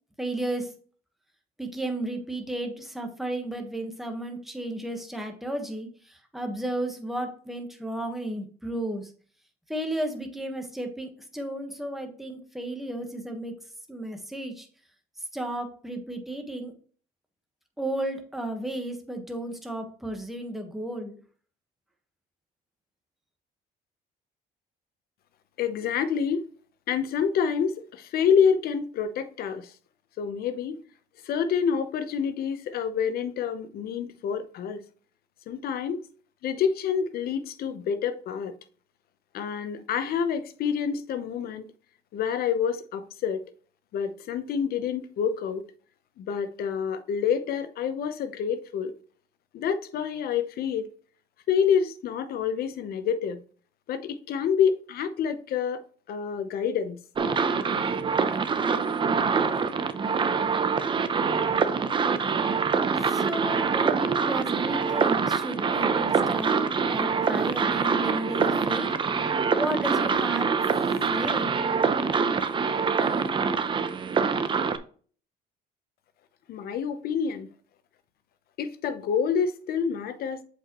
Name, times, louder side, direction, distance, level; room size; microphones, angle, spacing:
voice 1, 0.2-0.7 1.6-9.1 9.7-13.5 13.9-14.7 15.3-16.7 17.8-21.2 63.1-68.9 69.5-70.5 71.1-71.5, right 1 dB, ahead, 1.3 m, -33 dB
voice 2, 25.6-26.5 26.9-29.7 30.2-30.8 31.2-34.8 35.5-36.0 36.4-38.5 39.3-41.6 42.1-43.4 43.9-45.6 46.2-48.9 49.5-50.9 51.5-53.4 53.9-55.8 56.1-57.0 76.5-77.5 78.6-80.4, left 7 dB, 65° left, 0.8 m, -27 dB
sound 1, 57.2-74.8, right 5 dB, 30° right, 0.7 m, -25 dB
7.5 x 4.9 x 3.0 m
cardioid pair, 110°, 17 cm